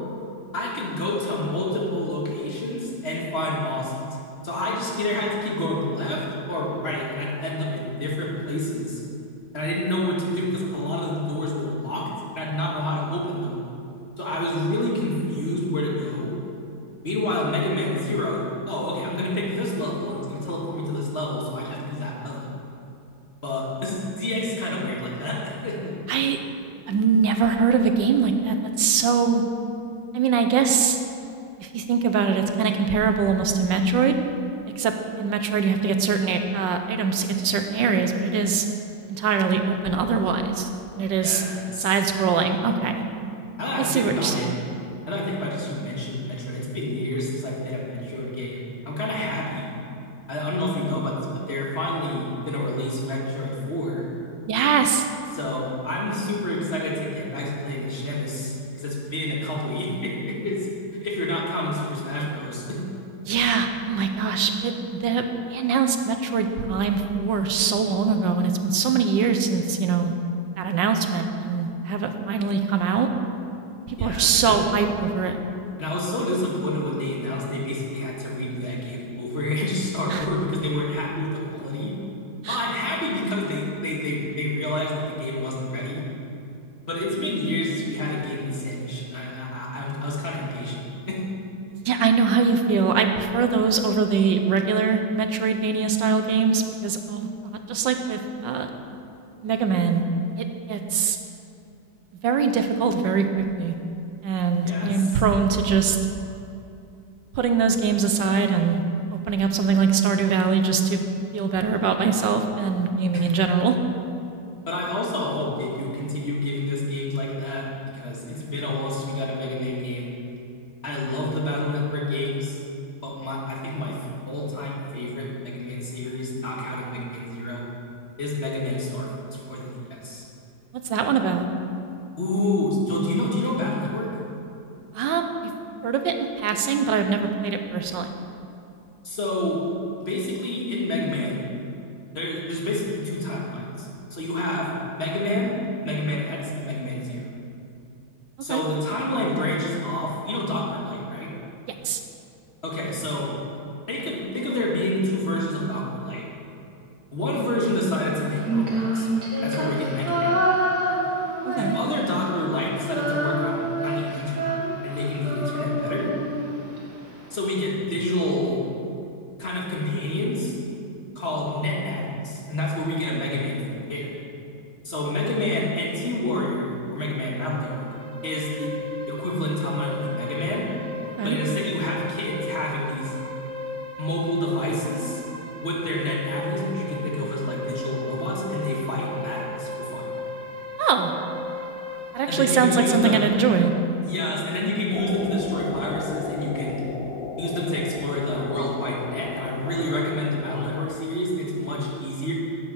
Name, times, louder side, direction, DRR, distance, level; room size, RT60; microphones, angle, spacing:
voice 1, 0.5-4.0 4.4-9.0 9.5-13.6 14.2-16.3 17.0-22.5 23.4-25.9 41.2-41.9 43.6-44.5 45.1-49.7 50.3-54.1 55.3-60.7 60.9-62.8 74.0-74.6 75.8-81.9 82.5-86.0 86.9-91.2 104.6-104.9 113.1-113.3 114.7-120.1 120.8-122.6 123.0-127.6 128.2-130.3 132.2-134.1 139.0-139.6 140.0-141.4 142.1-144.7 145.0-145.5 145.8-147.3 148.4-151.3 152.6-153.3 153.9-156.2 157.1-159.1 159.4-160.4 161.6-164.5 164.8-166.1 167.3-168.6 169.4-170.6 171.2-174.2 174.8-177.9 178.2-178.7 179.1-180.7 181.2-183.2 184.0-185.2 185.6-190.1 192.3-193.2 194.0-196.8 197.4-202.3, left 1 dB, 35° left, -3 dB, 2.1 m, -28 dB
voice 2, 26.1-26.4 26.9-29.4 30.1-31.0 31.6-34.2 34.8-34.9 35.2-38.7 39.1-40.7 41.0-41.4 41.8-43.0 43.8-44.5 54.5-55.0 63.2-65.2 65.5-70.1 70.6-73.1 73.9-75.3 80.1-80.3 82.4-82.6 91.8-98.7 99.4-100.0 100.4-101.2 102.2-103.2 103.6-103.7 104.2-106.0 107.3-108.8 109.1-111.0 111.3-113.8 130.8-131.5 134.9-135.5 135.8-138.1 148.5-148.6 151.8-152.0 161.4-161.8 181.2-181.4 190.8-191.1 192.1-193.7, right 6 dB, 90° right, 7 dB, 1.5 m, -22 dB
Female singing, 158.3-162.2 162.5-166.8, right 1 dB, 65° right, 2.4 m, -26 dB
sound 1, 177.5-193.8, left 1 dB, 45° right, 0.4 m, -36 dB
sound 2, 194.9-200.9, left 5 dB, 60° left, 0.6 m, -34 dB
10.5 x 8.4 x 5.5 m, 2.6 s
omnidirectional pair, 1.9 m